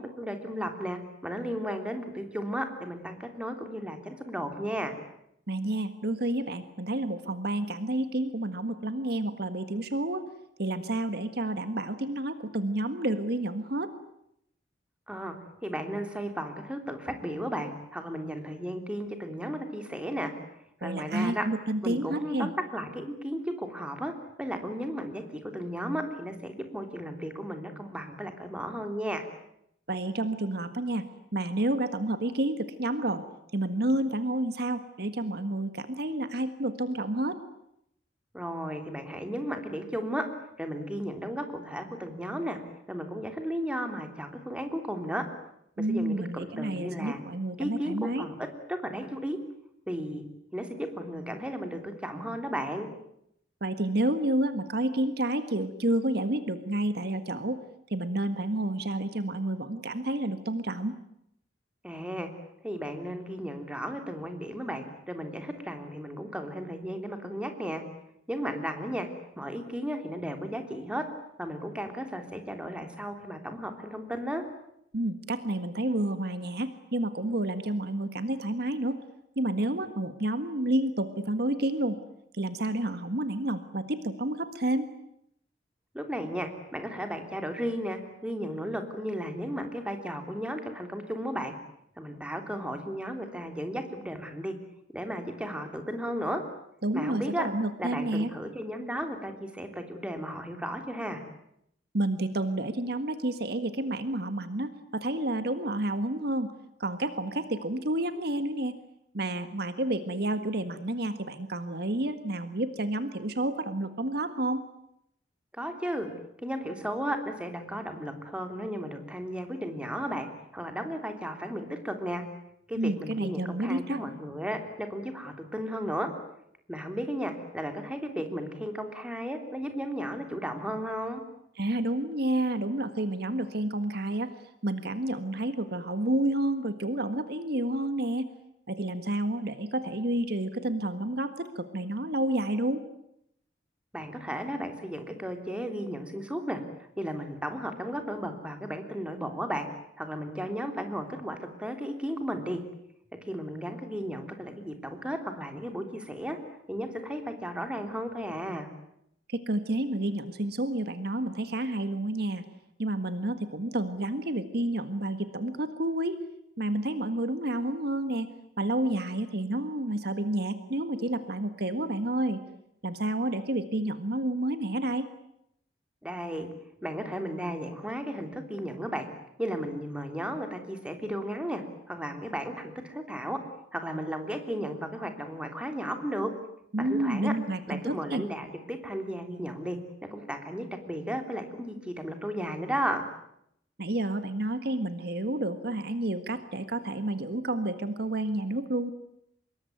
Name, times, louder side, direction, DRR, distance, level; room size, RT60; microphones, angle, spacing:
voice 1, 0.2-4.9 15.1-15.3 15.6-20.3 20.8-21.4 21.8-24.1 24.4-25.2 25.5-29.2 38.3-40.2 40.6-42.6 42.9-45.2 45.9-47.2 47.6-49.4 49.9-50.2 50.5-52.9 61.8-62.3 62.6-67.8 68.3-69.1 69.4-71.0 71.4-74.4 85.9-91.5 92.0-94.5 94.9-96.4 96.9-97.5 97.8-101.2 115.5-116.1 116.4-120.3 120.5-122.2 122.7-126.1 126.7-131.2 143.9-149.7 150.0-152.6 153.3-156.4 156.7-158.7 176.0-176.5 176.8-179.1 179.4-181.6 181.9-183.4 183.7-186.3 186.8-187.3 187.7-193.0, equal, 5° right, 5 dB, 3.4 m, -34 dB
voice 2, 5.5-10.2 10.6-13.9 20.8-22.5 29.9-31.0 31.3-33.2 33.5-37.4 45.8-48.3 53.6-57.6 57.9-60.9 74.9-79.0 79.4-82.0 82.3-84.9 96.8-98.3 101.9-106.5 106.8-108.7 109.1-114.6 122.8-124.0 131.6-134.3 134.6-138.3 138.7-142.8 159.3-162.4 162.8-166.2 166.6-168.3 168.6-172.4 172.8-175.1 186.7-188.2 193.8-198.9, right 1 dB, 60° right, 10 dB, 1.7 m, -30 dB
25.5 x 22.0 x 9.4 m, 0.75 s
head